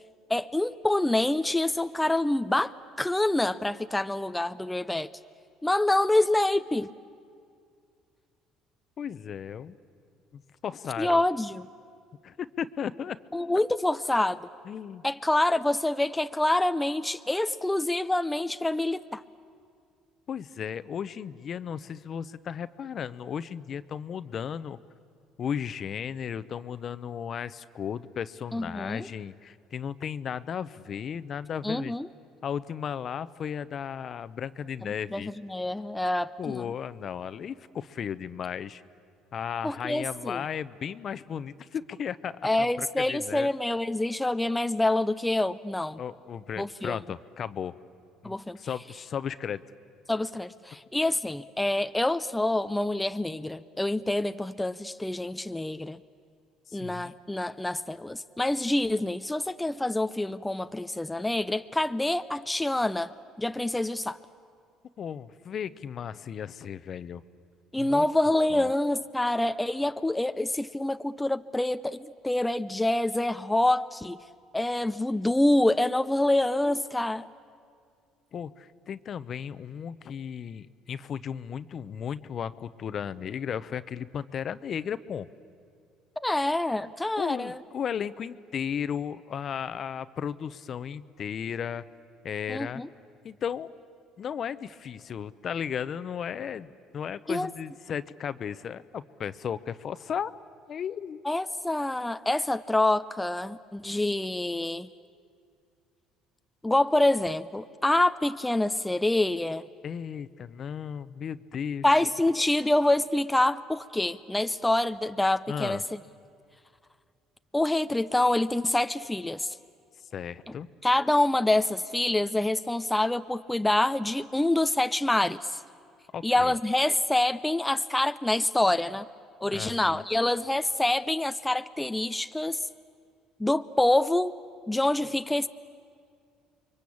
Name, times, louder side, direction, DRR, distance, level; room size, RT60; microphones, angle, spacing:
voice 1, 0.3-2.7 3.0-5.1 5.6-6.9 11.0-11.7 13.3-14.4 15.0-19.2 28.5-29.1 31.6-32.1 35.1-35.2 35.5-36.6 39.6-40.4 42.4-46.0 46.6-47.0 48.2-48.6 50.1-56.0 56.7-63.1 63.4-64.2 67.7-74.2 74.5-77.3 86.2-87.5 92.5-92.9 97.3-97.5 101.2-104.9 106.6-109.6 111.8-115.8 117.5-119.6 120.8-125.6 126.2-129.1 129.4-132.6 133.4-134.3 134.7-135.5, left 1 dB, 10° left, 10 dB, 0.6 m, -26 dB
voice 2, 9.0-9.8 10.3-11.2 12.2-13.2 14.6-15.0 20.3-24.8 25.4-31.9 32.4-35.3 36.4-38.8 39.3-43.5 46.0-47.7 48.2-49.6 56.7-57.1 65.0-67.2 67.8-68.1 68.5-68.7 78.3-85.3 87.2-91.9 92.2-92.8 93.2-93.7 94.2-100.3 100.7-101.2 109.8-111.9 115.5-115.8 120.1-120.7 126.1-126.5 129.5-130.1, left 8 dB, 45° left, 15 dB, 0.8 m, -35 dB
29.5 x 23.0 x 8.6 m, 2.3 s
supercardioid pair, 95°, 0 cm